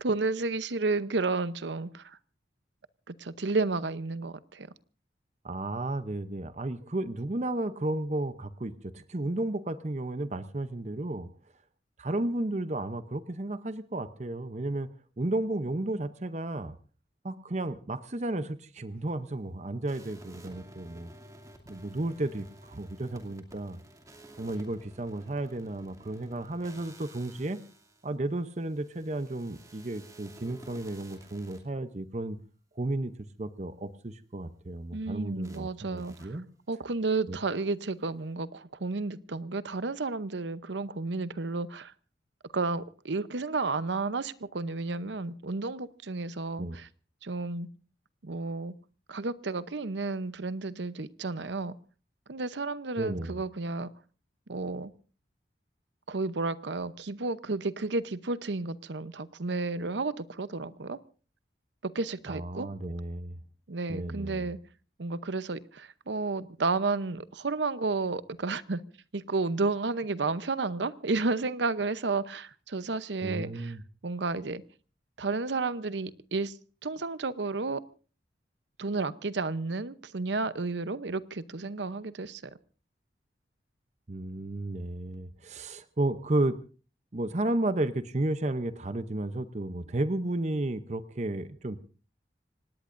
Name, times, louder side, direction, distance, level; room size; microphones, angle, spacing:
voice 1, 0.0-2.2 3.1-4.7 34.9-36.4 36.7-41.9 42.5-46.9 47.2-47.7 48.2-48.7 49.1-51.8 52.3-53.9 54.5-54.9 56.1-61.0 61.8-62.7 63.7-64.6 65.0-68.8 69.1-73.8 74.0-74.6 75.2-76.6 76.8-77.8 78.8-82.4, right 3 dB, 75° right, 0.8 m, -32 dB
voice 2, 5.4-11.3 12.0-14.9 15.2-16.7 17.2-21.1 21.7-23.8 24.4-27.6 28.0-32.4 32.8-33.1 33.4-36.5 37.3-37.4 46.6-46.8 53.0-53.4 62.3-63.4 63.9-64.5 73.2-73.8 84.1-86.6 87.1-91.8, right 2 dB, 40° right, 0.7 m, -33 dB
sound 1, 19.9-31.6 35.4-35.6 36.0-36.3, right 1 dB, 20° right, 2.5 m, -52 dB
26.0 x 18.5 x 2.6 m
head